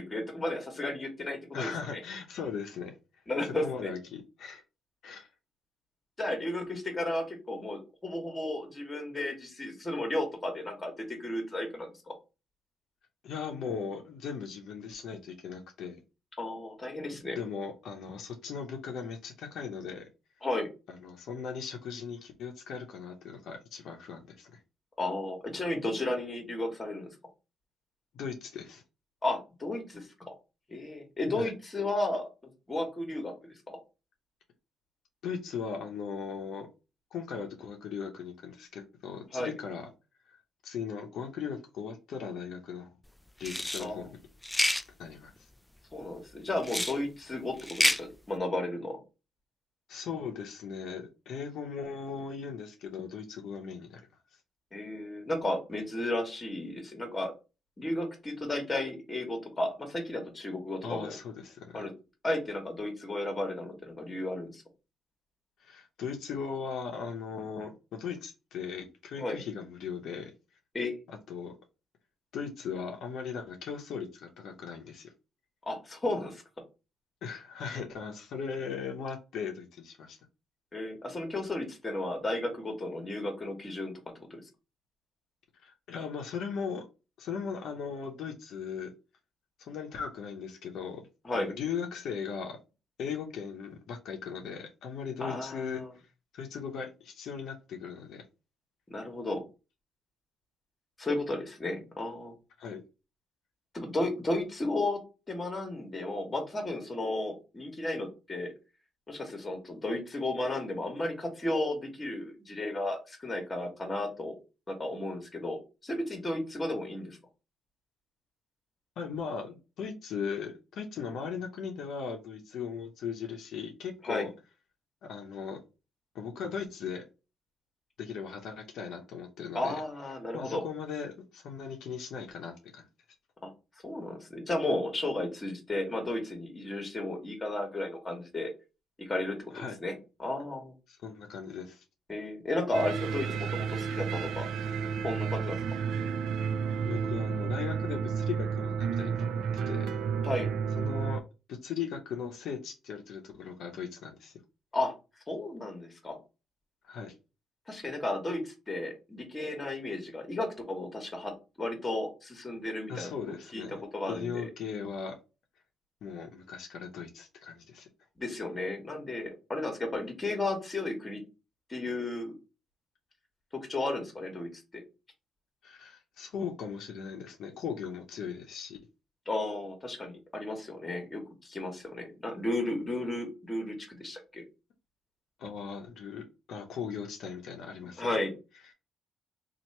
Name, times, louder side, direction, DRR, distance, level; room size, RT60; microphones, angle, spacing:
voice 1, 0.0-2.0 3.3-3.9 6.2-12.1 16.4-17.4 20.4-20.7 25.0-27.1 29.2-30.3 30.7-32.2 32.7-33.8 39.3-39.5 43.8-44.1 45.9-49.0 54.7-57.3 57.8-61.2 61.7-61.9 62.2-64.6 69.2-69.4 70.7-71.0 75.7-76.4 80.7-83.9 84.3-84.4 91.2-91.5 95.2-95.9 98.9-99.4 101.0-102.3 103.7-105.0 105.3-108.5 109.1-114.3 114.7-117.2 124.0-124.3 129.5-130.6 133.4-133.5 133.8-138.5 139.0-140.7 142.1-144.5 145.0-145.6 150.2-150.5 154.7-154.9 155.3-156.2 157.7-161.3 161.6-163.1 163.5-163.6 163.9-164.5 168.2-171.2 171.7-172.3 173.5-174.5 179.3-184.4 188.0-188.3, left 2 dB, 25° left, 4 dB, 1.3 m, -34 dB
voice 2, 1.5-3.0 3.4-4.6 5.0-5.3 13.2-16.0 17.1-20.1 20.9-24.6 28.1-28.8 31.4-31.5 35.2-36.7 37.1-39.9 40.3-40.4 40.6-42.9 43.4-44.2 45.0-45.5 49.9-54.0 60.8-61.9 65.6-70.3 71.1-71.6 72.3-75.1 77.2-80.2 85.6-86.9 87.2-88.9 89.6-91.1 91.3-92.6 93.0-95.8 96.3-98.2 102.6-102.8 119.0-124.3 125.0-125.6 126.1-127.0 128.0-129.8 130.3-132.9 139.5-139.7 140.9-141.8 146.8-149.9 150.8-151.2 151.5-154.3 156.8-157.2 162.9-165.2 166.0-167.9 175.6-178.8 185.4-188.1, left 6 dB, 75° left, 3 dB, 0.7 m, -38 dB
sound 1, 43.4-43.8 44.4-44.8 46.6-47.0 47.6-48.0, left 1 dB, 5° left, 0.3 m, -28 dB
sound 2, 142.7-151.2, right 6 dB, 80° right, 0.4 m, -31 dB
3.0 x 2.4 x 4.3 m, 0.30 s
cardioid pair, 90°, 0 cm